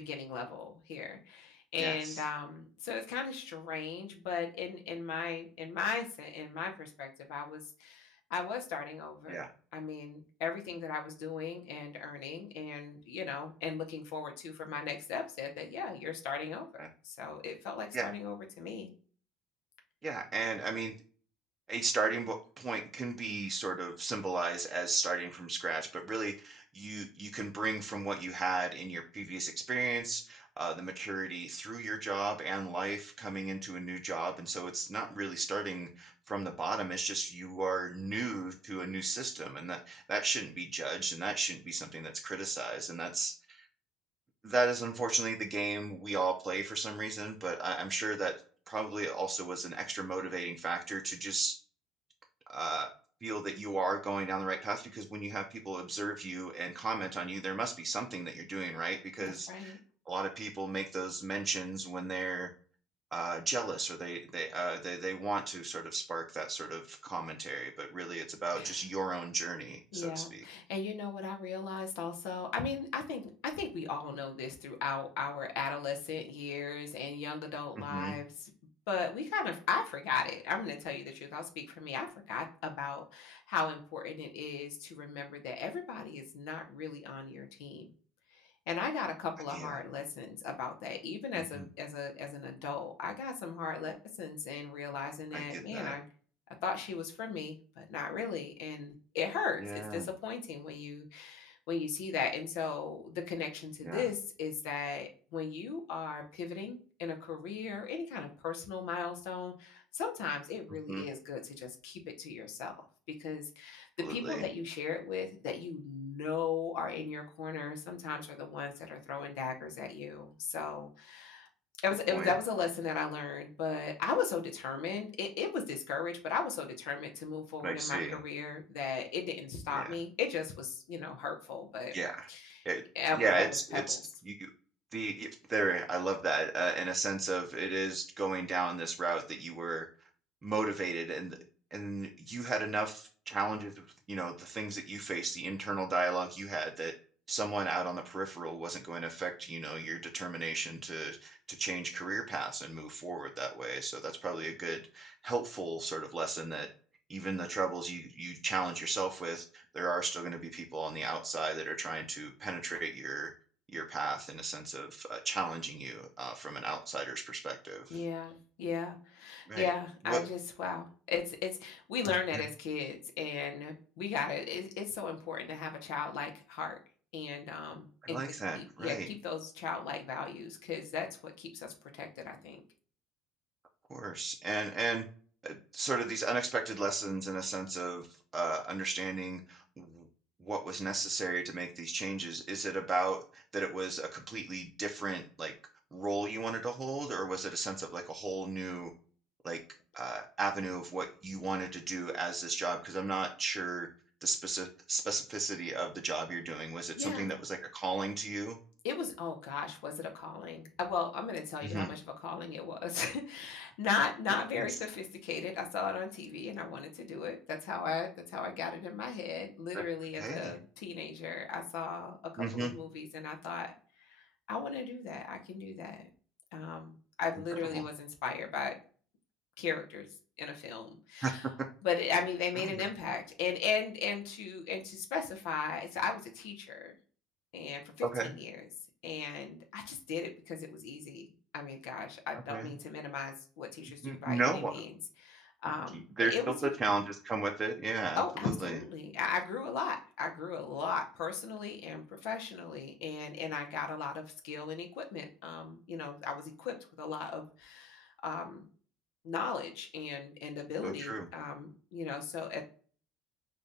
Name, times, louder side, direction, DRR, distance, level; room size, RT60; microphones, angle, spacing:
voice 1, 0.0-9.4 9.7-18.9 59.2-59.8 68.5-68.7 69.9-78.5 78.9-87.8 88.3-96.0 96.6-112.7 113.2-121.5 121.8-131.9 132.3-132.6 133.0-133.4 133.7-134.0 167.9-176.8 177.1-178.2 178.5-182.6 207.0-207.4 208.8-222.2 222.5-223.7 224.0-226.0 226.5-228.8 229.6-230.1 230.4-231.4 231.8-236.9 237.5-238.5 239.0-241.3 241.5-244.9 245.2-246.7 248.1-258.7 259.2-262.6, left 6 dB, 85° left, 3 dB, 0.6 m, -37 dB
voice 2, 1.8-2.2 9.3-9.5 16.8-16.9 17.9-18.1 20.0-20.9 21.7-43.7 44.4-48.3 48.7-51.6 52.5-52.9 53.2-59.8 60.1-62.5 63.1-70.5 77.9-78.2 89.5-89.8 91.4-91.7 95.3-96.0 99.6-100.1 103.8-104.1 110.9-111.1 114.0-114.4 122.1-122.3 127.6-128.2 129.7-129.9 131.9-132.3 132.6-132.8 133.2-134.0 134.3-134.5 134.9-139.9 140.4-141.4 141.7-146.9 147.3-156.7 157.1-163.3 163.7-168.0 169.5-169.7 170.1-170.2 172.3-172.4 178.0-179.1 183.9-185.1 185.4-188.1 188.3-190.1 190.4-195.5 195.9-198.9 199.4-199.6 199.9-203.9 204.2-208.6 211.6-211.9 214.5-214.7 219.7-219.8 220.1-220.5 222.4-222.7 227.7-227.8 231.2-231.3 238.0-238.3 242.5-242.7 244.0-244.7 246.2-248.8 260.8-261.3, right 3 dB, 20° right, 2 dB, 0.5 m, -35 dB
4.9 x 2.2 x 2.6 m, 0.41 s
cardioid pair, 125°, 0 cm